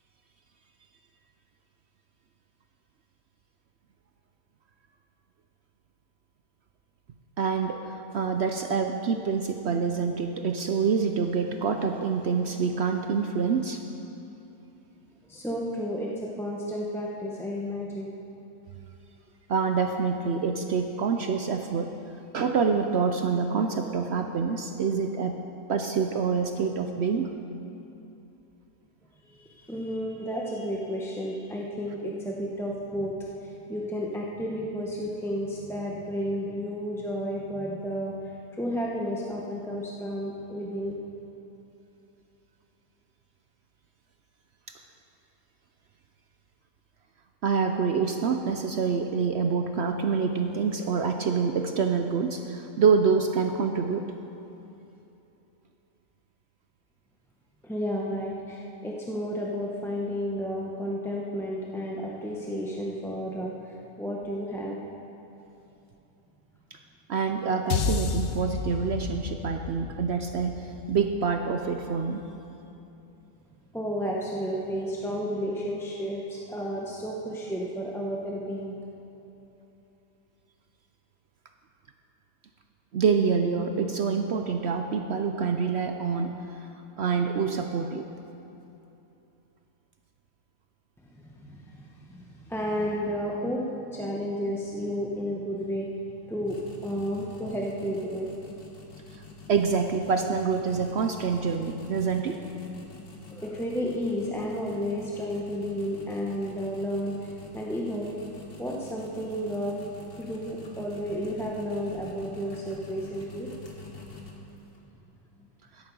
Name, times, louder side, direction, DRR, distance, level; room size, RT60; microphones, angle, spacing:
voice 1, 7.4-13.8 19.5-21.9 22.3-25.4 25.7-27.3 47.4-54.0 67.1-72.2 82.9-86.7 87.0-88.1 99.1-99.2 99.5-102.4, right 5 dB, 60° right, 5 dB, 0.7 m, -26 dB
voice 2, 15.3-18.1 29.3-41.0 57.6-64.8 73.7-78.8 91.2-95.9 96.1-98.3 103.3-108.2 108.6-109.8 110.2-113.5 113.9-114.1, equal, ahead, -3 dB, 0.7 m, -32 dB
sound 1, 67.7-72.0, left 6 dB, 60° left, 0.6 m, -32 dB
sound 2, 96.4-114.8, left 3 dB, 40° left, 1.3 m, -47 dB
13.5 x 10.5 x 5.3 m, 3.0 s
omnidirectional pair, 1.6 m